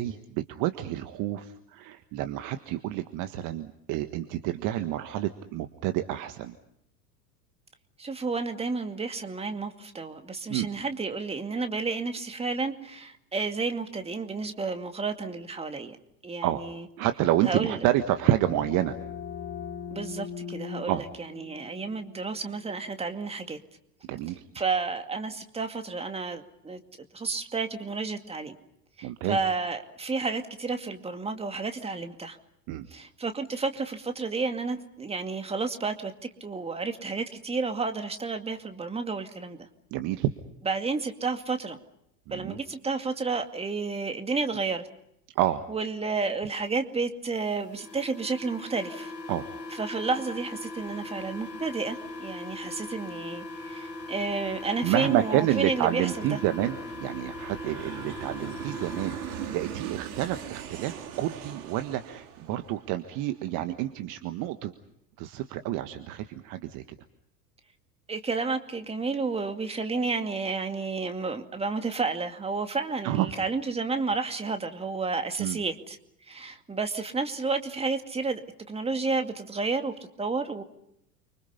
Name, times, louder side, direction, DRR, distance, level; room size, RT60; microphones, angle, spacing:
voice 1, 0.0-6.6 10.5-10.7 16.4-16.6 17.0-19.0 20.9-21.0 24.1-24.4 29.0-29.4 32.7-32.9 39.9-40.3 42.3-42.6 45.3-45.6 49.3-49.5 54.8-64.7 65.2-67.0 73.0-73.3 75.4-75.6, right 13 dB, 40° right, 9 dB, 1.6 m, -29 dB
voice 2, 8.0-16.0 16.2-16.9 17.4-17.8 19.9-23.6 24.6-26.8 27.1-28.6 29.0-32.4 32.9-36.1 36.4-39.7 40.7-41.8 42.3-44.9 45.7-49.1 49.7-56.4 68.1-76.0 76.3-78.4 78.7-80.6, right 4 dB, 10° right, 7 dB, 2.3 m, -31 dB
sound 1, 17.8-23.3, left 7 dB, 20° left, 2.8 m, -41 dB
sound 2, 47.7-59.8, left 2 dB, 90° left, 1.6 m, -40 dB
Aircraft, 50.4-63.6, right 9 dB, 60° right, 2.8 m, -43 dB
30.0 x 25.0 x 5.7 m, 0.76 s
figure-of-eight pair, 85°, 48 cm